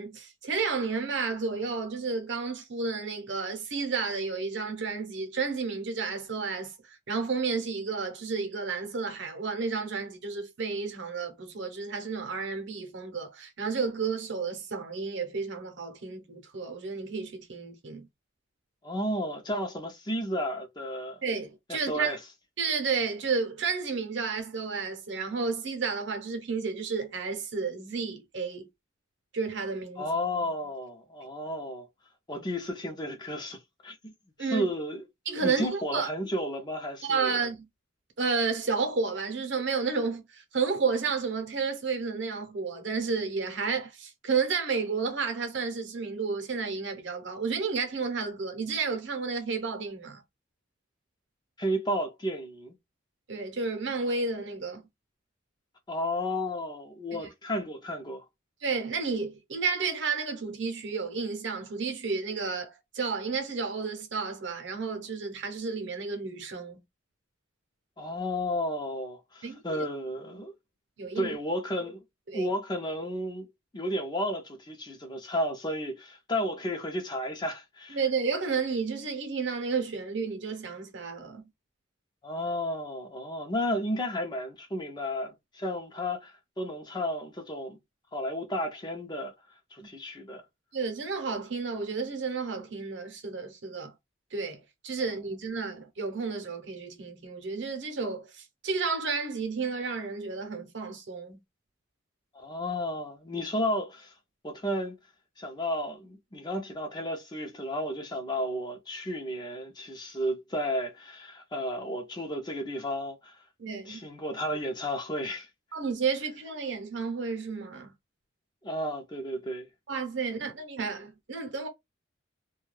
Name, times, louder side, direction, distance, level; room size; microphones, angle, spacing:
voice 1, 0.0-18.1 21.2-22.2 22.6-28.7 29.3-30.1 34.4-34.7 35.3-36.1 37.0-37.7 38.2-50.2 53.3-54.8 57.1-57.2 58.6-66.8 69.4-69.6 71.0-71.4 72.3-72.5 77.9-81.4 89.8-89.9 90.7-93.9 94.3-101.4 113.6-114.1 115.7-117.9 119.9-121.7, right 4 dB, 65° right, 0.7 m, -31 dB
voice 2, 18.8-21.2 21.7-22.2 30.0-31.9 32.3-34.1 34.4-35.0 35.4-37.3 51.6-52.7 55.9-58.2 68.0-70.5 71.1-72.0 72.3-73.5 73.7-78.0 82.2-87.8 88.1-89.3 89.7-90.4 102.3-104.1 104.4-105.0 105.4-113.4 113.9-115.5 118.6-119.7, equal, 20° left, 0.6 m, -32 dB
2.3 x 2.2 x 3.1 m
head